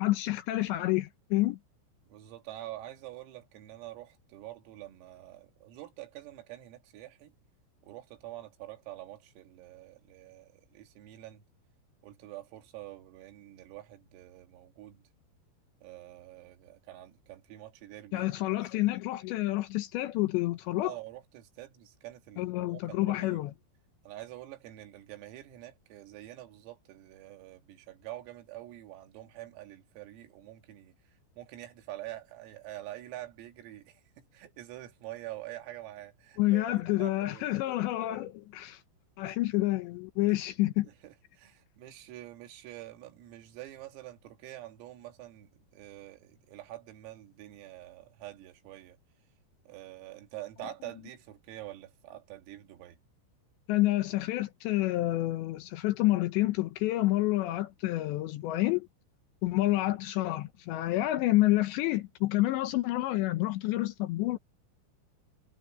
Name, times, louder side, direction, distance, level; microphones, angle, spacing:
voice 1, 0.0-1.6 18.1-20.9 22.4-23.5 36.4-38.8 39.2-40.9 53.7-58.9 59.4-64.4, left 17 dB, 75° left, 2.7 m, -28 dB
voice 2, 2.1-7.3 7.8-11.4 12.0-15.0 15.8-18.6 20.8-23.4 24.0-30.9 31.4-36.7 36.9-37.5 41.0-49.0 49.7-53.0, right 15 dB, 90° right, 4.8 m, -46 dB
omnidirectional pair, 5.9 m